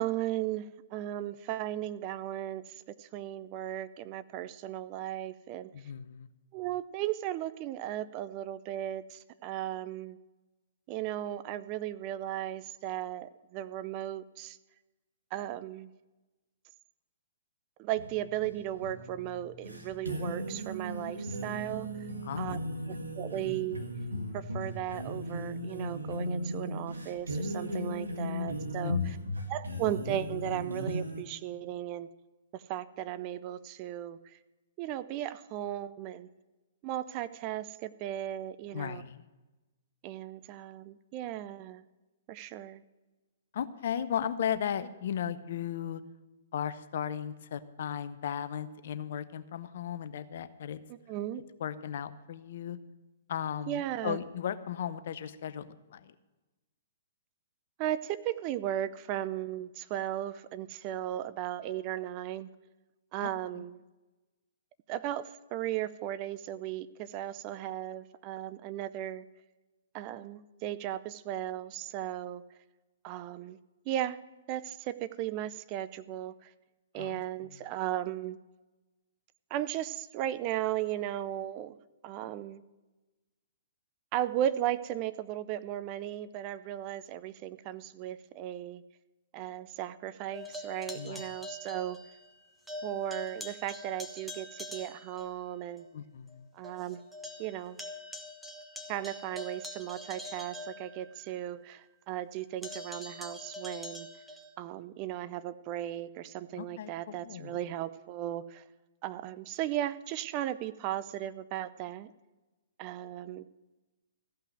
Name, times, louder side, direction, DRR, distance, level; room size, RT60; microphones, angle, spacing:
voice 1, 0.0-5.7 6.5-10.2 10.9-14.6 15.3-15.9 17.8-22.1 22.4-22.6 22.9-23.8 24.3-29.0 29.5-32.1 32.5-34.2 34.8-36.3 36.8-39.0 40.0-41.8 42.3-42.8 50.9-51.4 53.7-54.2 57.8-62.5 63.1-63.8 64.9-69.3 69.9-72.4 73.0-73.6 73.9-76.5 76.9-78.4 79.5-81.8 82.0-82.6 84.1-88.8 89.3-92.0 92.8-95.9 96.5-97.0 97.4-97.8 98.9-104.1 104.6-108.6 109.0-112.1 112.8-113.5, right 12 dB, 35° right, 14 dB, 0.5 m, -36 dB
voice 2, 5.7-6.3 22.2-22.9 28.8-29.4 38.7-39.2 43.5-46.0 46.5-50.8 51.6-52.8 53.3-56.1 63.2-63.3 63.5-63.7 77.0-77.2 90.9-91.3 95.9-96.5 106.6-107.6, left 9 dB, 55° left, 13 dB, 0.7 m, -36 dB
sound 1, 18.0-31.2, equal, 85° right, 1.6 m, -36 dB
sound 2, 90.3-92.4 92.7-95.3 95.8-95.9 96.3-96.4 96.6-101.4 102.6-104.5, left 1 dB, ahead, 1.2 m, -44 dB
14.5 x 5.7 x 9.1 m, 1.1 s
figure-of-eight pair, 120°, 0 cm